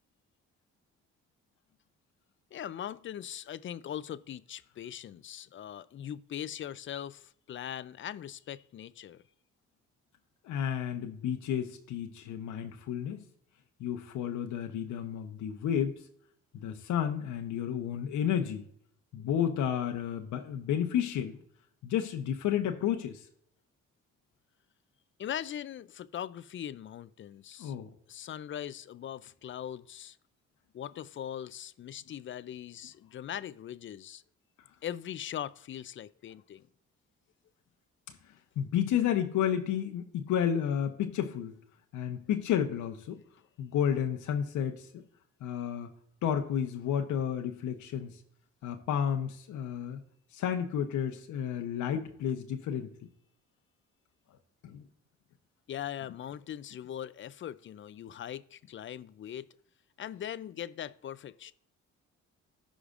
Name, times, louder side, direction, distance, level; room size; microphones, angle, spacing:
voice 1, 2.5-9.2 25.2-27.7 28.1-30.2 30.7-34.2 34.8-36.7 55.7-59.5 60.0-61.5, left 10 dB, 40° left, 0.4 m, -40 dB
voice 2, 10.4-13.2 13.8-16.0 16.5-18.6 19.1-21.4 21.8-23.2 27.6-27.9 38.6-41.6 41.9-43.2 43.6-45.0 45.4-45.9 46.2-48.1 48.6-50.0 50.3-52.9 54.6-54.9, left 9 dB, 80° left, 0.8 m, -31 dB
14.5 x 5.0 x 2.4 m
cardioid pair, 90°, 30 cm